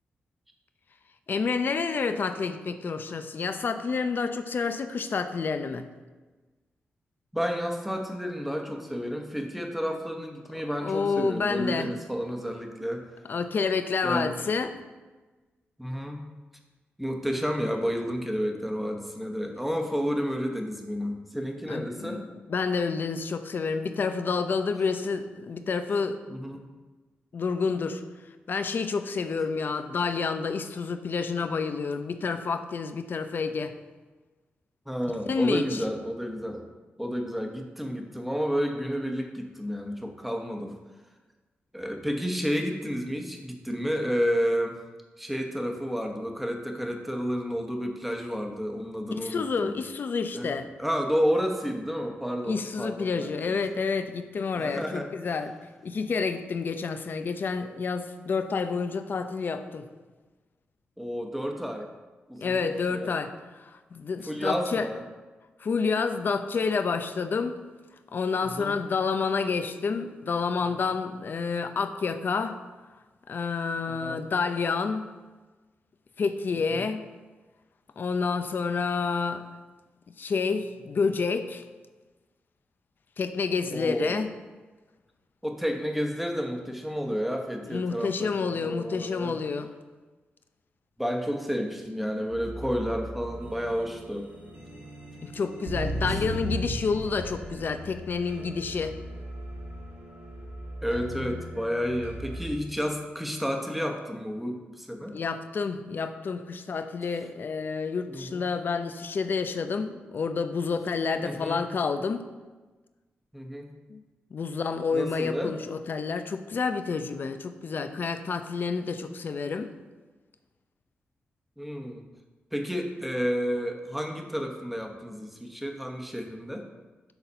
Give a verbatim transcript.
Emre, nerelere tatile gitmekten hoşlanırsın? Yaz tatillerini mi daha çok seversin, kış tatillerini mi? Ben yaz tatillerini daha çok severim. Fethiye taraflarına gitmeyi ben çok Oo, seviyorum. ben de. Ölüdeniz falan özellikle. O Kelebekler Yani, Vadisi. hı hı. Muhteşem ya. Bayıldım Kelebekler Vadisi'ne de. Ama favorim Ölüdeniz benim. Seninki neresi? Ben de Ölüdeniz'i çok severim. Bir tarafı dalgalıdır, birisi bir tarafı Hı hı. durgundur. Ben şeyi çok seviyorum ya. Dalyan'da İztuzu plajına bayılıyorum. Bir tarafı Akdeniz, bir tarafı Ege. Ha, Gittin o mi da hiç? güzel, o da güzel. O da güzel. Gittim gittim ama böyle günübirlik gittim yani. Çok kalmadım. Ee, peki şeye gittiniz mi hiç? Gittin mi? Ee, şey tarafı vardı. Böyle karette karettaların olduğu bir plaj vardı. Onun adını İztuzu, unuttum. İztuzu işte. Ha, doğru orasıydı değil mi? Pardon, İztuzu pardon. plajı. Evet, Evet, evet. evet gittim oraya. Çok güzel. İki kere gittim geçen sene. Geçen yaz dört ay boyunca tatil yaptım. O dört ay. Evet, Uzunmuş dört ay. ya. D- Full yaz Datça, mı? full yaz Datça ile başladım. Ondan Hı hı. sonra Dalaman'a geçtim. Dalaman'dan e, Akyaka, e, Hı hı. Dalyan, Hı hı. Fethiye, ondan sonra şey Göcek, tekne gezileri. O o tekne gezileri de muhteşem oluyor ya Fethiye Muhteşem taraflarında oluyor, falan. muhteşem O, oluyor. ben çok sevmiştim yani böyle koylar falan bayağı hoştu. Çok güzel. Dalyan'ın gidiş yolu da çok güzel. Teknenin gidişi. Evet, evet, bayağı iyi. Peki hiç yaz kış tatili yaptın mı bu, bu sene? Yaptım, yaptım kış tatili. Ee, yurt Hı hı. dışında ben İsviçre'de yaşadım. Orada buz Hı otellerde hı. falan kaldım. Hı hı. Buzdan oyma yapılmış Nasıldı? oteller. Çok güzel bir tecrübe. Çok güzel. Kayak tatillerini de çok severim. Hmm. Peki eee, hangi tarafında yaptınız İsviçre? Hangi şehrinde?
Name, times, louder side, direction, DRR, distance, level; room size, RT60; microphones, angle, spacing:
voice 1, 1.3-5.9 10.8-11.9 13.2-14.7 21.7-26.2 26.5-26.6 27.3-28.0 28.5-33.7 35.3-35.8 49.2-50.7 52.4-55.6 55.8-59.9 62.4-64.9 65.6-67.6 68.1-72.6 73.3-75.1 76.2-77.0 78.0-79.5 80.2-81.6 83.2-84.3 87.7-89.7 95.2-99.0 105.1-112.2 113.9-114.0 114.3-119.7, left 5 dB, 55° left, 9 dB, 0.5 m, -29 dB
voice 2, 7.3-13.0 14.0-14.3 15.8-16.2 17.0-22.2 26.3-26.6 34.9-36.7 37.0-40.8 41.7-44.8 45.2-49.7 50.3-50.5 50.8-53.6 54.6-55.1 55.9-56.0 61.0-61.9 62.3-63.2 64.3-65.0 68.4-68.7 74.0-74.2 76.7-76.8 83.7-84.2 85.4-89.3 91.0-94.3 96.1-96.2 100.8-105.1 108.1-108.4 111.2-111.6 113.3-113.7 114.9-115.5 121.6-122.0 122.5-126.6, equal, 5° right, 3 dB, 1.1 m, -31 dB
sound 1, 92.3-102.6, equal, 80° right, 1.7 m, -37 dB
6.8 x 4.0 x 5.6 m, 1.2 s
cardioid pair, 70°, 4 cm